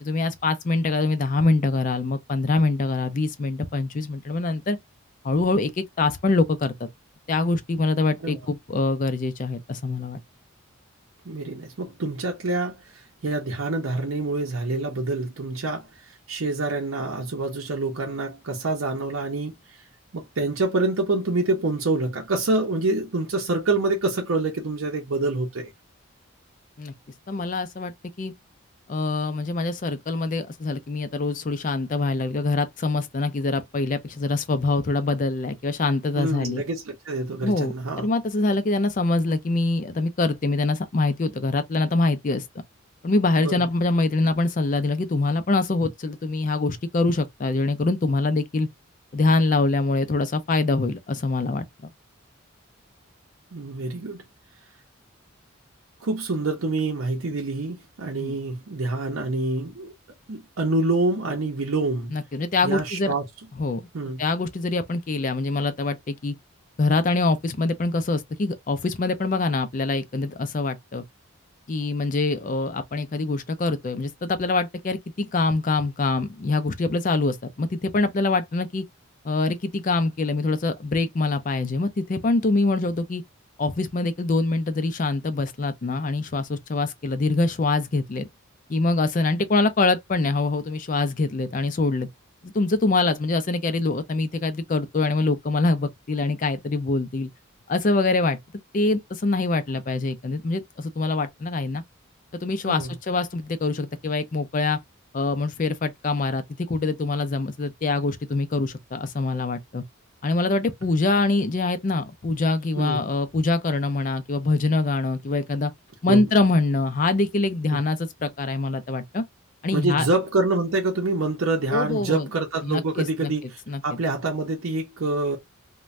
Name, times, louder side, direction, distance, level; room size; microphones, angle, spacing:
voice 1, 0.0-4.8 5.2-6.9 7.3-10.2 26.8-26.9 27.3-28.3 28.9-36.6 37.4-42.5 43.0-48.7 49.1-51.6 58.2-58.4 62.1-63.1 63.6-63.8 64.2-66.3 66.8-71.0 71.7-78.8 79.2-83.2 83.6-88.3 88.7-92.1 92.4-97.3 97.7-98.4 98.7-101.8 102.4-104.8 105.1-106.4 106.7-109.8 110.2-115.7 116.0-119.3 119.6-120.1 121.7-122.3 122.6-123.3 123.7-123.8, left 3 dB, 40° left, 0.4 m, -24 dB
voice 2, 11.3-19.8 20.1-25.7 36.2-38.1 43.4-43.6 53.5-54.2 56.0-59.9 60.3-62.1 62.6-63.2 63.9-64.2 102.6-103.0 112.8-113.0 116.1-116.3 119.7-125.4, right 2 dB, 75° right, 0.7 m, -26 dB
2.5 x 2.2 x 3.1 m
head